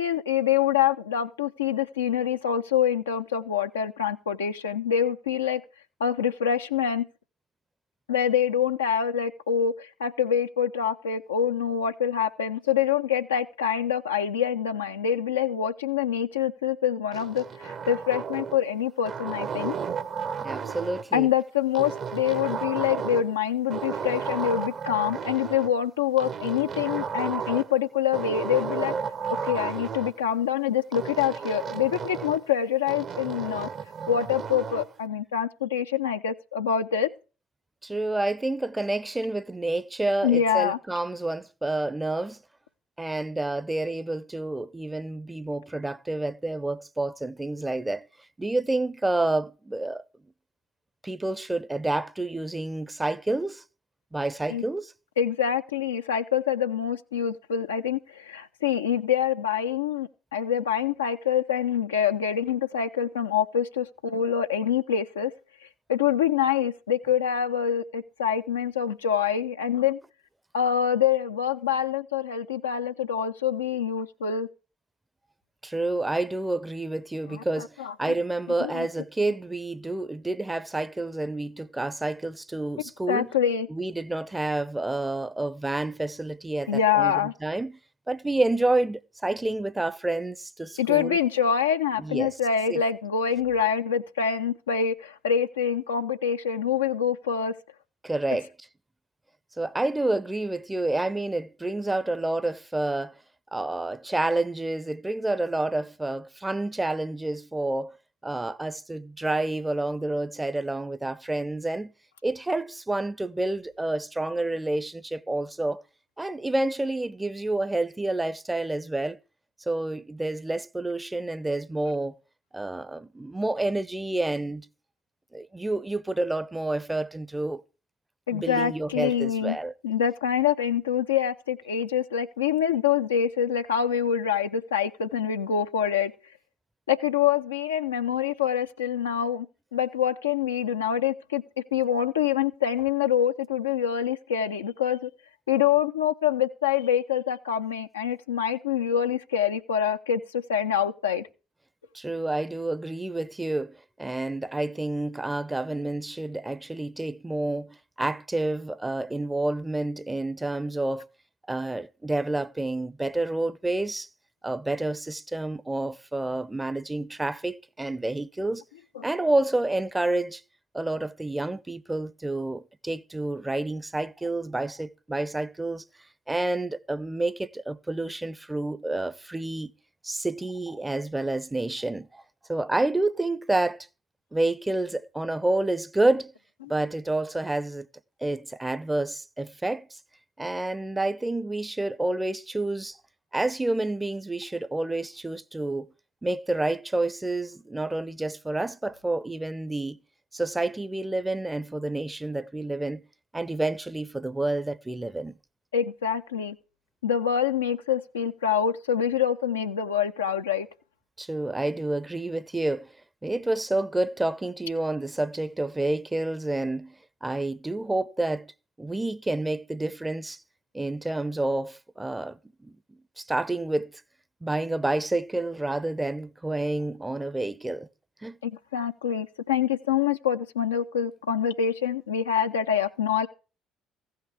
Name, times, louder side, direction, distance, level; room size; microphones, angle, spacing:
voice 1, 0.0-5.6 6.0-7.1 8.1-19.7 21.1-28.9 29.4-33.7 34.1-37.1 40.2-40.8 54.5-54.6 55.2-65.3 65.9-70.0 70.5-74.5 77.3-77.9 78.6-78.9 83.1-83.7 86.7-87.3 90.8-97.5 128.3-129.6 129.8-136.1 136.9-139.5 139.7-141.4 141.7-145.1 145.5-151.3 169.0-169.1 186.6-186.7 205.7-206.6 207.0-210.7 228.4-233.3, left 8 dB, 80° left, 0.5 m, -25 dB
sound 1, 17.1-18.7 19.0-21.1 21.8-23.4 23.7-25.7 26.2-27.8 28.1-30.1 30.9-32.5 32.9-34.9, right 6 dB, 45° right, 0.9 m, -33 dB
voice 2, 20.4-21.3 37.8-42.4 43.0-48.1 48.4-50.0 51.0-53.6 54.1-54.9 75.6-83.3 83.7-87.8 88.1-91.2 92.0-92.3 92.7-92.8 98.0-98.5 99.6-103.1 103.5-107.9 108.2-111.9 112.2-115.8 116.2-119.2 119.7-122.1 122.5-124.7 125.3-127.6 128.3-129.7 151.9-161.1 161.5-164.1 164.4-168.6 169.0-170.4 170.7-175.8 176.3-179.7 180.0-182.2 182.5-183.9 184.3-186.3 186.7-187.9 188.2-190.0 190.4-193.0 193.3-195.9 196.2-200.0 200.3-203.0 203.3-205.3 211.2-212.9 213.2-216.9 217.2-218.5 218.8-220.4 220.7-223.9 224.4-227.9 228.2-228.4, right 2 dB, 15° right, 0.7 m, -29 dB
15.5 x 5.8 x 7.9 m
figure-of-eight pair, 50°, 0 cm